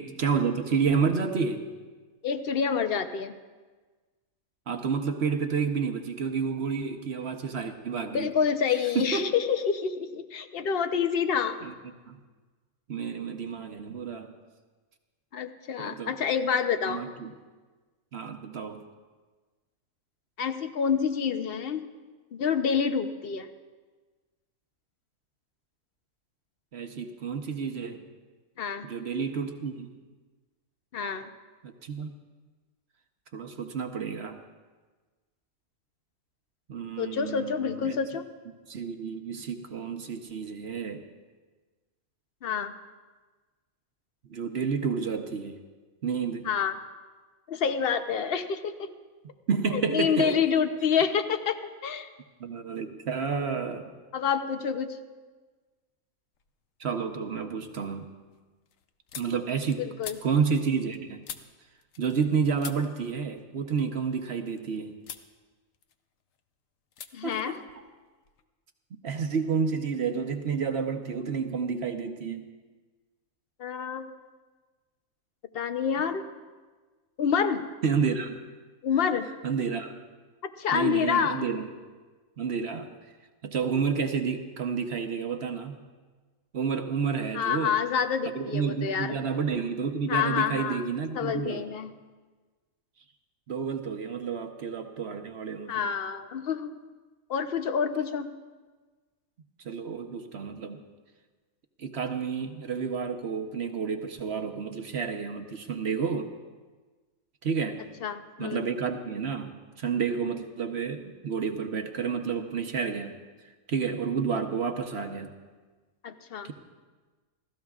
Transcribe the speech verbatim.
क्या हो जाता है? चिड़िया मर जाती है? एक चिड़िया मर जाती है। हाँ, तो मतलब पेड़ पे तो एक भी नहीं बची, क्योंकि वो गोली की आवाज से सारी भाग गई। बिल्कुल सही। ये तो बहुत इजी था। मेरे में दिमाग है ना पूरा। अच्छा अच्छा, मतलब एक बात बताओ। बाकी। हाँ, बताओ। ऐसी कौन सी चीज है जो डेली टूटती है? ऐसी कौन सी चीज है हाँ जो डेली टूटती है? हाँ। अच्छा, थोड़ा सोचना पड़ेगा। सोचो सोचो, हम्म, बिल्कुल ऐसी सोचो। कौन सी ऐसी कौन सी चीज है हाँ जो डेली टूट जाती है? नींद। हाँ, सही बात है। नींद डेली टूटती है। अच्छा, अब आप पूछो कुछ। चलो तो मैं पूछता हूँ। मतलब ऐसी बिल्कुल। कौन सी चीज है जो जितनी ज्यादा बढ़ती है उतनी कम दिखाई देती है? है। ऐसी कौन सी चीज है जो जितनी ज्यादा बढ़ती है उतनी कम दिखाई देती है? आ, पता नहीं यार। उम्र। अंधेरा। उम्र। अंधेरा। अच्छा, नहीं अंधेरा। नहीं, अंधेरा। अंधेरा। अच्छा, उम्र कैसे दि, कम दिखाई देगा बताना। उम्र उम्र है हाँ जो, हाँ, ज्यादा अगर दिखती है उम्र वो तो जितनी यार। ज्यादा बढ़ेगी तो उतनी हाँ ज्यादा हाँ दिखाई हाँ, देगी ना समझ अंधेरा। गई मैं। दो गलत हो गया मतलब आपके, तो आप तो हारने वाले हो मतलब। हाँ। और पूछो और पूछो। चलो और पूछता हूँ। मतलब एक आदमी रविवार को अपने घोड़े पर सवार होकर मतलब शहर गया, मतलब संडे को। ठीक है। अच्छा। हम्म। मतलब एक आदमी है ना, संडे को मतलब ए, घोड़े पर बैठकर मतलब अपने शहर गया। ठीक है, और बुधवार को वापस आ गया। अच्छा। ठीक।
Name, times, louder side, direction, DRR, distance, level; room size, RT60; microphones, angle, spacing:
voice 1, 0.0-1.6 4.7-8.3 8.9-9.2 11.6-11.7 12.1-12.2 12.9-14.3 15.8-16.1 16.8-17.4 18.1-18.8 26.7-28.0 28.8-29.9 31.6-32.1 33.3-34.4 36.7-38.0 38.7-41.0 44.3-45.6 46.0-46.5 49.5-50.4 52.4-53.9 56.8-58.1 59.2-59.9 60.2-61.2 62.0-65.0 67.2-67.6 68.9-72.5 77.8-78.3 79.4-79.9 80.7-81.7 82.4-82.9 83.4-85.8 86.5-87.8 88.3-91.7 93.5-95.7 99.6-100.8 101.8-106.3 107.4-107.8 108.4-113.1 113.7-115.4 116.4-116.5, right 6 dB, 55° right, 5 dB, 1.0 m, -30 dB
voice 2, 2.2-3.3 8.1-11.6 15.3-17.0 20.4-21.8 22.3-23.5 28.6-28.9 30.9-31.3 37.0-38.2 42.4-42.7 46.4-46.8 47.5-48.9 49.7-52.1 54.1-55.0 59.8-60.2 67.1-67.5 73.6-74.1 75.5-76.2 77.2-77.6 78.8-79.3 80.4-81.5 87.3-89.2 90.1-90.8 91.1-91.9 95.7-96.7 97.3-98.3 108.0-108.7 116.0-116.5, left 7 dB, 50° left, 9 dB, 0.8 m, -28 dB
sound 1, 56.3-56.9 57.3-62.3 62.6-64.6 65.0-65.3 65.7-66.4 66.9-67.1 67.4-68.4, left 8 dB, 70° left, 1.1 m, -46 dB
29.0 x 15.5 x 2.4 m, 1.4 s
omnidirectional pair, 1.5 m